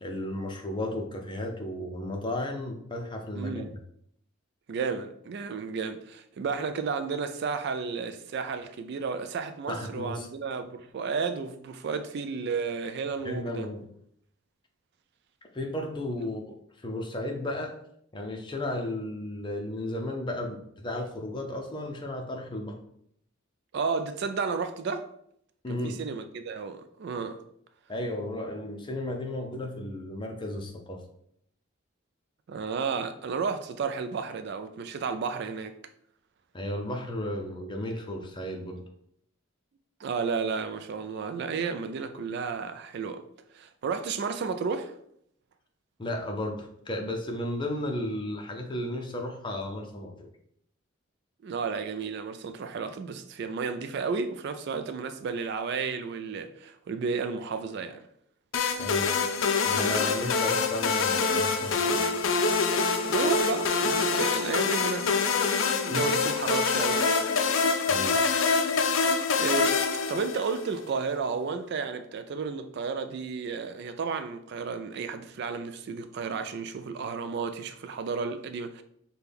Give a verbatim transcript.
المشروبات والكافيهات والمطاعم فاتحة في المكان ده. مم. جامد جامد جامد. يبقى احنا كده عندنا الساحة الساحة الكبيرة، ساحة تحت مصر، مصر. وعندنا بور فؤاد، وفي بور فؤاد في الهلال وده. هنا في برضو في بورسعيد بقى، يعني الشارع اللي من زمان بقى بتاع الخروجات أصلا شارع طرح البحر. اه، ده تصدق انا رحت ده. كان في امم. سينما كده اه اه أيوة، السينما دي موجودة في المركز الثقافي. اه، انا رحت طرح البحر ده واتمشيت على البحر هناك. أيوة، البحر جميل في بورسعيد برضو. اه، لا لا ما شاء الله، لا هي المدينة كلها حلوة. ما رحتش مرسى مطروح. لا برضو ك- بس من ضمن الحاجات اللي نفسي أروحها مرسى مطروح. اه، لا جميلة مرسى مطروح، حلوة تتبسط فيها، المياه نظيفة قوي، وفي نفس الوقت مناسبة للعوائل وال... والبيئة المحافظة يعني. أيوة، أنا نفسي أروح فعلا مرسى مطروح. روح بقى يعني الأيام دي مناسبة، الجو يكون حرارة شوية. أيوة. إيه، طب انت قلت القاهرة، هو انت يعني بتعتبر ان القاهرة دي، هي طبعا القاهرة، ان اي حد في العالم نفسه يجي القاهرة عشان يشوف الاهرامات، يشوف الحضارة القديمة.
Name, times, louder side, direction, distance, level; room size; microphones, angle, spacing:
voice 1, 0.0-3.6 9.7-10.3 13.2-13.9 15.5-17.7 18.1-22.8 25.6-26.0 27.9-31.0 36.5-38.8 46.0-50.3 58.8-59.1 59.6-62.0 65.9-66.1 67.9-68.2, left 1 dB, 25° left, 0.6 m, -34 dB
voice 2, 3.4-3.7 4.7-13.7 16.2-16.3 23.7-25.1 25.7-27.4 32.5-35.7 40.0-43.2 43.5-44.9 51.4-58.0 63.1-65.3 65.8-67.0 69.0-69.8 70.1-78.8, right 5 dB, 55° right, 0.3 m, -32 dB
sound 1, 58.5-70.7, left 4 dB, 70° left, 0.5 m, -25 dB
5.8 x 2.2 x 3.5 m
head